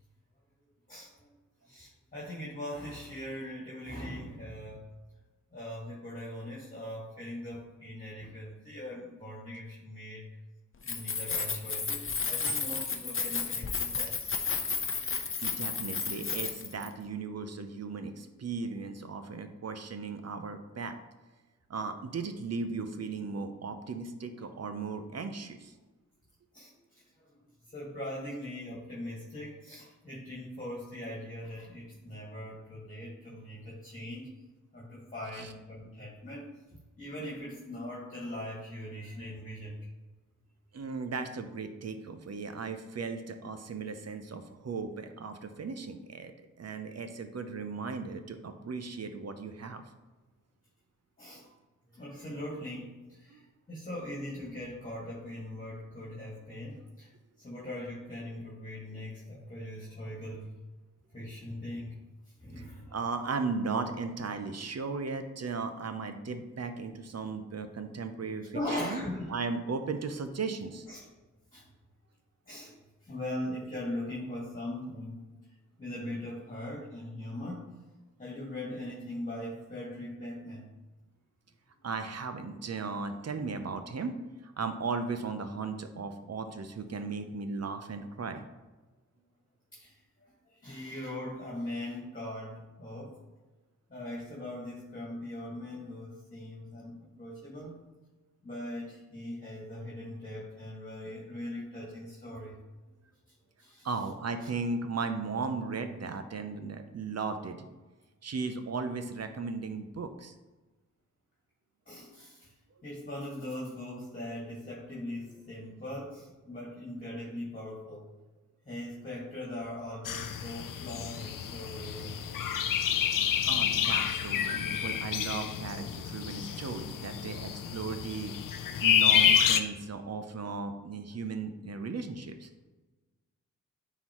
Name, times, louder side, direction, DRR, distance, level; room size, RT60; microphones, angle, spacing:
voice 1, 0.9-1.3 1.6-4.8 5.5-10.2 10.8-14.4 24.4-24.5 26.5-27.3 27.7-34.3 34.7-39.8 51.2-51.5 51.9-57.1 57.4-60.5 61.1-61.9 62.4-63.0 68.5-69.3 70.9-71.1 71.5-71.6 72.5-72.7 73.0-75.2 75.8-77.7 78.2-80.7 89.7-93.2 93.9-97.8 98.4-102.6 103.6-103.9 111.9-112.5 112.8-118.1 118.7-122.2 122.7-122.9, left 1 dB, 25° left, -6 dB, 2.0 m, -40 dB
Keys jangling, 10.7-16.9, left 5 dB, 40° left, 0.7 m, -32 dB
voice 2, 15.4-21.0 21.7-25.7 35.3-35.5 40.7-49.8 53.3-53.4 62.6-70.9 81.8-84.1 84.4-88.4 103.8-107.6 108.2-110.3 123.5-128.3 128.8-132.5, right 4 dB, 55° right, 8 dB, 0.7 m, -36 dB
sound 1, 120.0-129.6, left 9 dB, 85° left, 0.5 m, -28 dB
9.3 x 4.0 x 3.1 m, 1.2 s
cardioid pair, 75°, 32 cm